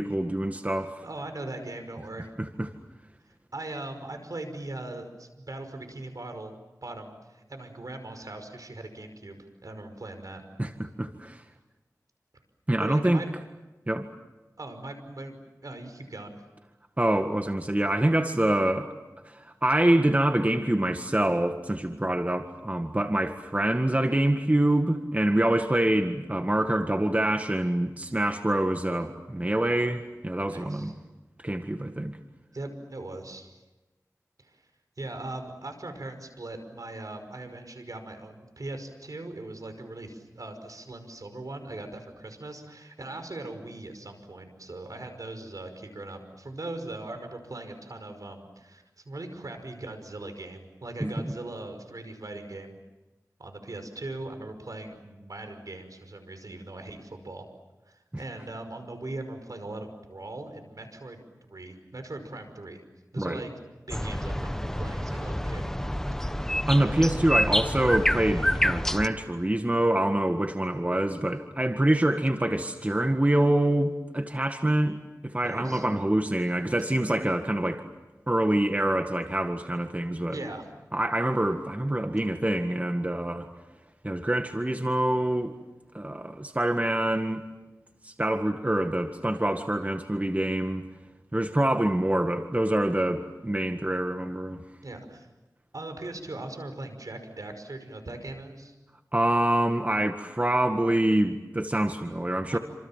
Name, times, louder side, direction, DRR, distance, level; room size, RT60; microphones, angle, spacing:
voice 1, 0.0-1.0 2.4-2.7 10.6-11.4 12.7-13.2 13.9-14.1 17.0-18.9 19.3-30.9 31.4-32.2 51.0-51.3 63.2-63.4 66.7-75.0 75.2-77.8 78.3-80.4 80.9-83.5 84.0-85.5 85.9-87.4 88.0-90.9 91.3-94.6 99.1-102.6, right 1 dB, 25° right, 6 dB, 1.8 m, -26 dB
voice 2, 1.0-2.3 3.3-6.5 6.8-10.4 12.8-13.3 14.6-16.4 30.5-30.9 32.5-33.6 34.4-34.6 35.0-52.8 53.4-57.5 57.9-61.2 61.5-62.8 63.1-63.5 63.9-65.7 75.4-75.9 80.3-80.6 94.8-95.3 95.7-98.7 102.5-102.6, right 2 dB, 70° right, 7 dB, 5.4 m, -40 dB
sound 1, 63.9-69.1, equal, 5° left, 1.2 m, -27 dB
28.5 x 27.0 x 7.5 m, 1.1 s
wide cardioid pair, 45°, 6 cm